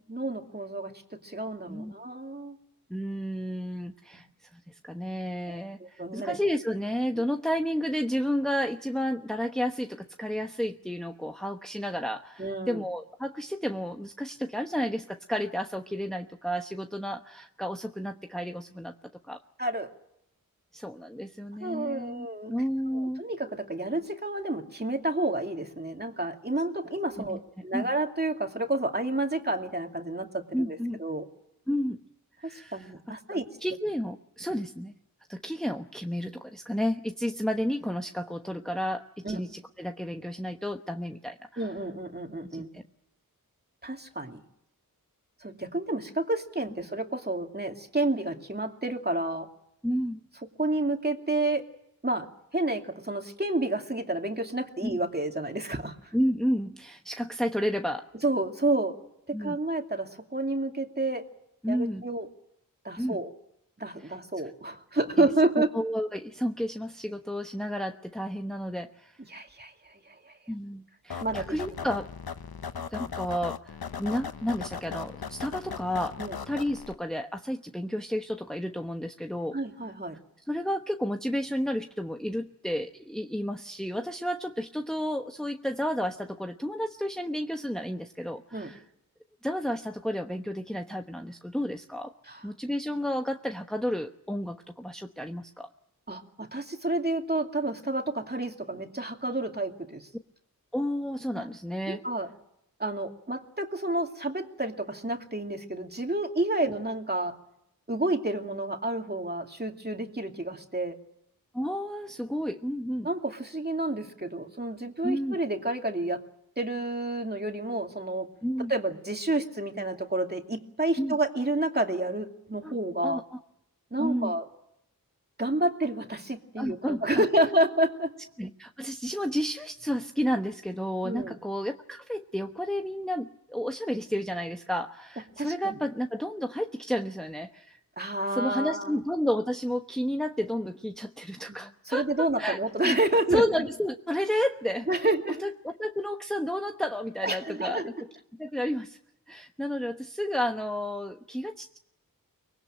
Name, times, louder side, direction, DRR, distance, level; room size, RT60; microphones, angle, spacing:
voice 1, 0.1-2.6 4.1-4.2 5.5-6.4 12.4-12.8 19.6-19.9 21.6-22.5 22.9-31.3 32.4-33.5 39.2-39.4 41.6-42.7 43.8-44.4 45.4-49.5 50.6-51.7 52.0-56.0 58.2-59.0 59.3-61.3 61.7-62.3 62.8-63.3 63.8-65.7 69.3-70.3 71.2-71.5 71.7-71.9 73.0-73.1 76.2-76.4 79.5-80.2 88.5-88.7 92.3-92.4 96.1-100.1 101.3-101.4 101.9-102.3 102.8-107.4 107.9-111.0 113.0-116.2 116.6-118.3 118.7-123.2 123.9-124.5 125.4-128.1 131.0-131.3 135.4-135.8 138.0-139.0 141.5-141.6 141.9-143.7 144.9-145.4 147.2-147.9, right 2 dB, 25° right, 3 dB, 2.6 m, -30 dB
voice 2, 2.9-4.3 4.5-18.9 19.3-19.4 20.7-23.2 27.2-27.4 27.7-27.9 30.5-31.0 31.7-32.0 32.4-32.9 33.3-34.9 35.3-41.7 42.5-42.8 49.8-50.2 54.8-54.9 56.1-58.1 59.3-59.6 61.6-62.0 63.0-63.2 64.0-64.2 65.2-65.3 65.7-69.2 70.5-72.1 72.9-76.2 76.5-79.6 80.5-88.8 89.4-92.1 92.4-95.7 100.7-102.0 111.5-113.1 115.0-115.4 118.4-118.7 121.0-121.2 122.6-122.7 123.0-123.4 124.0-124.3 126.6-127.2 128.4-137.8 138.4-143.0 143.3-145.0 145.4-147.9 148.4-149.0 149.3-151.8, equal, ahead, 4 dB, 1.1 m, -31 dB
sound 1, 71.1-76.9, left 6 dB, 80° left, 0.9 m, -38 dB
24.0 x 19.5 x 9.0 m, 0.80 s
wide cardioid pair, 45°, 37 cm